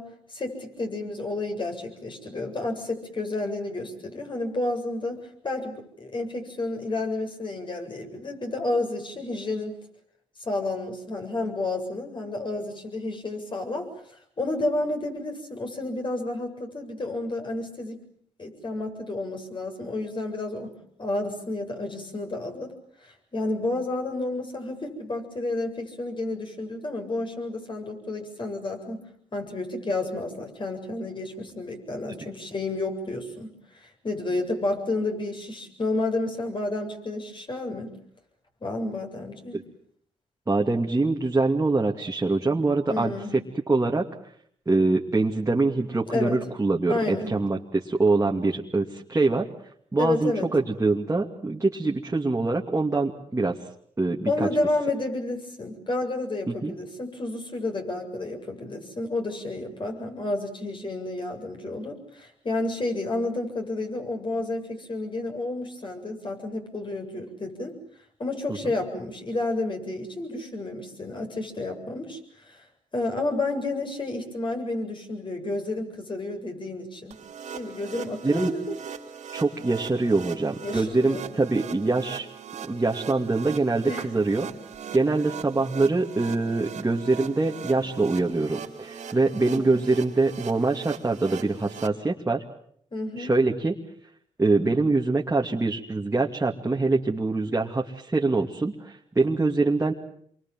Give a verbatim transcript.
septik dediğimiz olayı gerçekleştiriyordu. Antiseptik özelliğini gösteriyor. Hani boğazında belki bu enfeksiyonun ilerlemesini engelleyebilir. Bir de ağız içi hijyenin sağlanması. Hani hem boğazının hem de ağız içinde hijyeni sağlan. Ona devam edebilirsin. O seni biraz rahatlatır. Bir de onda anestezik etken madde de olması lazım. O yüzden biraz o ağrısını ya da acısını da alır. Yani boğaz ağrının olması hafif bir bakteriyel enfeksiyonu gene düşündürdü ama bu aşamada sen doktora gitsen de zaten antibiyotik yazmazlar. Kendi kendine geçmesini beklerler. Çünkü şeyim yok diyorsun. Nedir o? Ya da baktığında bir şiş. Normalde mesela bademciklerin şişer mi? Var mı bademcik? Bademciğim düzenli olarak şişer hocam. Bu arada hmm. antiseptik olarak e, benzidamin hidroklorür evet. kullanıyorum. Aynen. Etken maddesi o olan bir e, sprey var. Boğazım evet, evet. çok acıdığında geçici bir çözüm olarak ondan biraz e, birkaç... Ona devam bir... edebilirsin. Gargara da yapabilirsin. Hı-hı. Tuzlu suyla da gargara yapabilirsin. O da şey yapar. Hem ağız içi hijyenine yardımcı olur. Yani şey değil, anladığım kadarıyla o boğaz enfeksiyonu gene olmuş sende. Zaten hep oluyor diyor, dedin. Ama çok Hı-hı. şey yapmamış. İlerlemediği için düşürmemiş seni. Ateş de yapmamış. Ee, ama ben gene şey ihtimali beni düşündürüyor. Gözlerim kızarıyor dediğin için. Değil mi? Gözlerim atıyor. Çok yaşarıyor hocam. Gözlerim tabii yaş yaşlandığında genelde kızarıyor. Genelde sabahları e, gözlerimde yaşla uyanıyorum. Ve benim gözlerimde normal şartlarda da bir hassasiyet var. Hı hı. Şöyle ki e, benim yüzüme karşı bir rüzgar çarptı mı, hele ki bu rüzgar hafif serin olsun, benim gözlerimden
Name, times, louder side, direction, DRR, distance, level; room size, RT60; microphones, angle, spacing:
voice 1, 0.0-9.8 10.4-18.0 18.4-22.7 23.0-29.0 29.3-38.0 38.6-39.7 42.9-43.3 46.1-46.4 46.9-47.3 50.0-50.5 54.3-67.8 68.2-72.6 72.9-77.1 77.5-78.8 80.6-81.2 83.8-84.1 89.4-89.8 92.9-93.3, left 2 dB, 40° left, 4 dB, 7.8 m, -31 dB
voice 2, 40.5-43.4 43.7-44.1 44.7-49.5 49.9-53.6 54.0-54.5 56.6-56.7 68.6-68.7 78.2-78.5 79.3-82.3 82.6-84.5 84.9-92.4 93.2-93.7 94.4-99.9, right 3 dB, 25° right, -1 dB, 2.5 m, -24 dB
sound 1, 77.1-91.9, right 7 dB, 75° right, 3.5 m, -40 dB
27.5 x 24.0 x 7.7 m, 0.64 s
cardioid pair, 65°, 12 cm